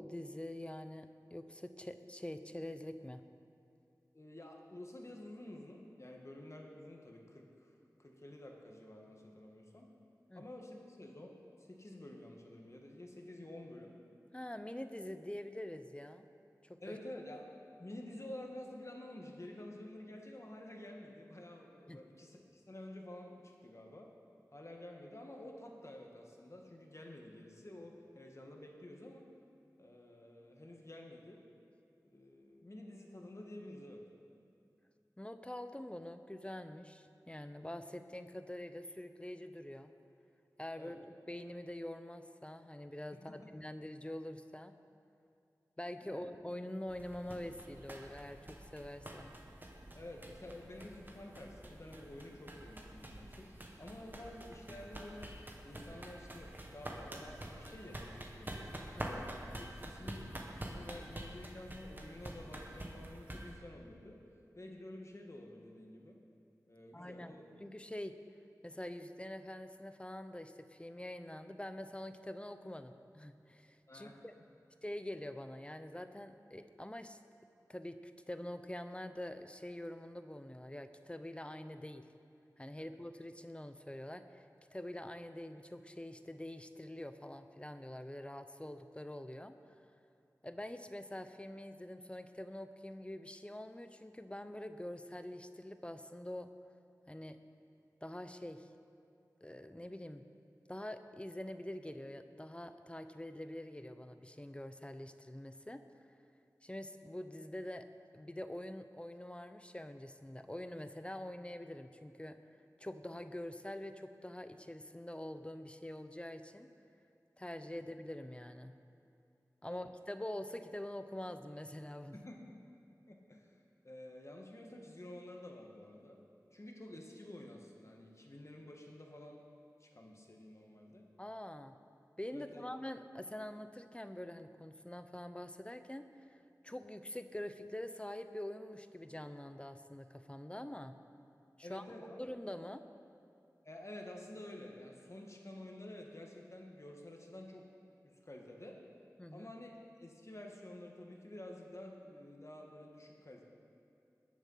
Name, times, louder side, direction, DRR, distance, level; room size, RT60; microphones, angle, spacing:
voice 1, 0.0-3.2 10.3-10.4 14.3-16.2 16.6-17.0 21.9-22.0 35.2-39.9 40.6-44.7 45.8-49.3 59.0-59.3 66.9-68.1 68.6-74.3 74.8-77.2 77.7-82.1 82.6-84.4 84.7-89.9 90.4-96.5 97.1-97.4 98.0-98.7 99.4-100.2 100.7-105.8 106.6-107.9 108.1-112.4 112.8-116.7 117.4-118.7 119.6-122.2 131.2-131.8 132.2-136.4 136.6-140.9 141.6-142.8 149.2-149.5, left 1 dB, 15° left, 9 dB, 0.7 m, -45 dB
voice 2, 4.1-7.7 8.0-9.9 10.3-11.3 11.6-14.0 16.8-17.4 17.8-24.1 24.5-29.2 29.8-31.4 32.0-34.0 40.8-41.0 43.3-43.5 46.0-46.3 49.9-55.3 55.6-58.5 59.0-64.2 64.6-66.2 66.7-67.4 73.9-74.2 82.8-82.9 97.1-97.2 119.6-119.8 122.1-122.4 123.1-123.6 123.8-126.2 126.5-129.4 129.8-131.1 132.3-132.7 141.6-142.2 143.6-147.7 148.0-148.8 149.3-149.7 150.0-153.4, left 1 dB, 45° left, 1 dB, 1.9 m, -50 dB
sound 1, 46.9-63.5, right 1 dB, 30° right, 1.7 m, -47 dB
20.5 x 7.2 x 5.7 m, 2.5 s
wide cardioid pair, 60°, 7 cm